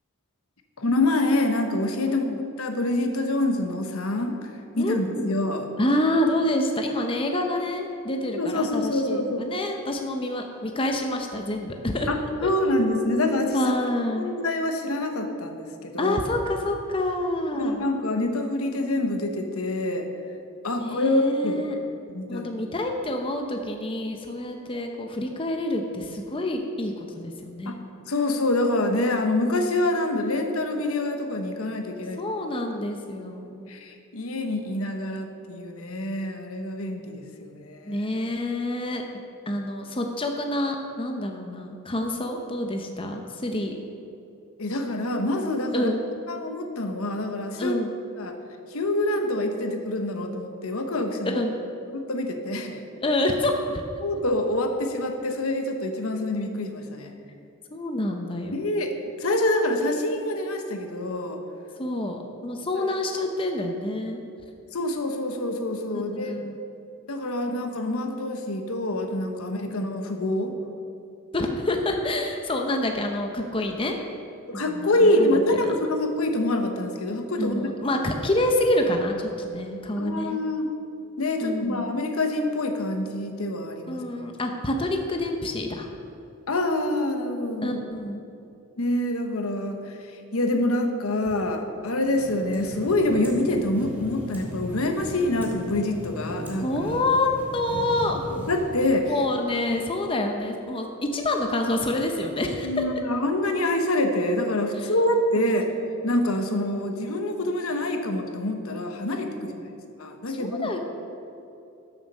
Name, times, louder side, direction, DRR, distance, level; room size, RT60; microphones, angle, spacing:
voice 1, 0.8-2.2 2.6-4.5 4.8-5.7 8.4-9.5 12.1-13.9 14.2-16.2 17.6-20.1 20.6-21.6 22.1-22.5 27.7-27.8 28.1-32.2 33.7-38.1 44.6-45.9 46.3-47.7 48.2-48.4 48.7-51.4 51.9-52.9 54.0-57.2 58.5-58.9 59.2-61.4 62.7-62.9 64.7-66.4 67.1-70.5 74.5-77.6 80.0-80.7 81.2-84.0 86.5-87.8 88.8-90.0 90.3-96.7 98.3-99.1 102.6-105.7 106.0-109.5 110.0-110.7, left 1 dB, 75° left, 5 dB, 1.1 m, -26 dB
voice 2, 2.0-2.4 4.8-5.4 5.8-12.1 13.5-14.4 16.0-17.8 20.8-21.7 22.3-27.8 32.2-33.7 37.9-39.0 39.5-43.7 45.7-46.0 47.6-48.0 51.3-51.6 53.0-53.8 57.7-58.5 61.8-64.2 66.1-66.6 71.3-74.0 74.5-75.7 77.4-80.4 81.4-82.0 83.9-85.9 87.6-88.2 96.6-98.2 99.1-102.8 104.7-104.9 109.4-109.6 110.3-110.8, left 1 dB, 25° left, 3 dB, 0.7 m, -27 dB
sound 1, 91.8-100.1, equal, 10° right, 1.6 m, -38 dB
13.0 x 7.2 x 5.4 m, 2.7 s
head